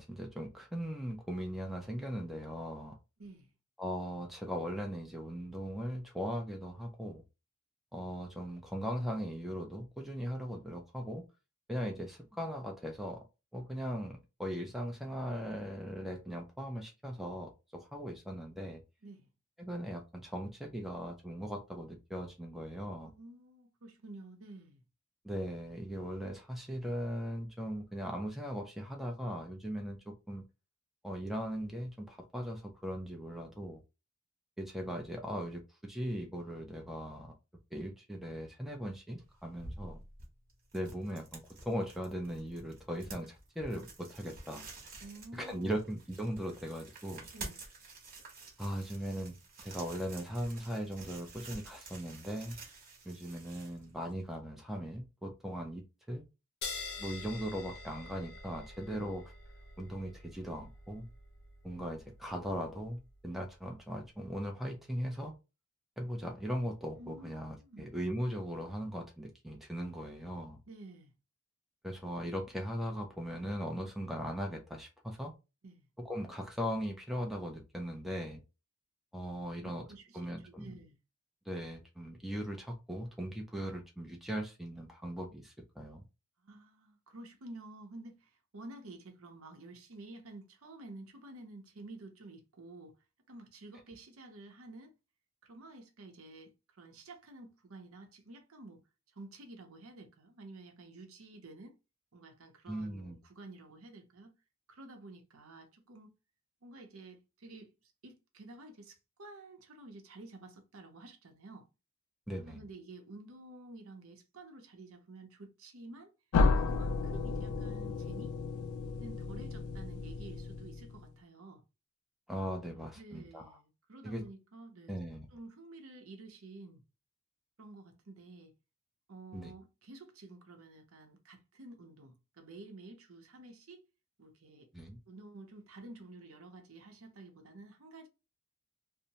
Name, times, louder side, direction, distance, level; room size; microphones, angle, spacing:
voice 1, 0.0-3.0 3.8-7.2 7.9-11.2 11.7-13.2 13.5-18.8 19.6-23.1 25.2-30.4 31.0-33.8 34.6-37.3 37.7-40.0 40.7-44.7 45.3-47.3 48.6-49.3 49.6-52.6 53.1-56.2 57.0-59.2 59.8-61.1 61.6-65.3 66.0-70.6 71.8-75.3 76.0-78.4 79.1-79.8 80.1-80.7 81.5-86.0 102.7-103.2 112.3-112.6 122.3-123.5 124.0-124.2 124.9-125.3 129.3-129.5 134.7-135.0, equal, ahead, 0.4 m, -39 dB
voice 2, 3.2-3.5 19.0-19.3 23.0-24.8 45.0-45.8 47.3-47.6 58.9-59.2 67.0-67.9 70.7-71.1 75.6-75.8 79.6-81.0 86.4-93.0 93.3-94.9 95.4-98.8 99.1-101.8 102.1-104.3 104.7-106.1 106.6-111.7 112.4-116.1 116.6-118.3 119.0-121.6 122.6-125.0 125.3-126.8 127.6-128.5 129.1-133.8 134.2-134.7 135.1-138.1, right 2 dB, 70° right, 0.7 m, -51 dB
sound 1, 39.2-54.4, right 3 dB, 40° right, 0.9 m, -50 dB
sound 2, 56.6-63.6, left 3 dB, 50° left, 0.6 m, -47 dB
sound 3, 116.3-121.1, left 4 dB, 80° left, 0.3 m, -32 dB
2.7 x 2.0 x 2.8 m
head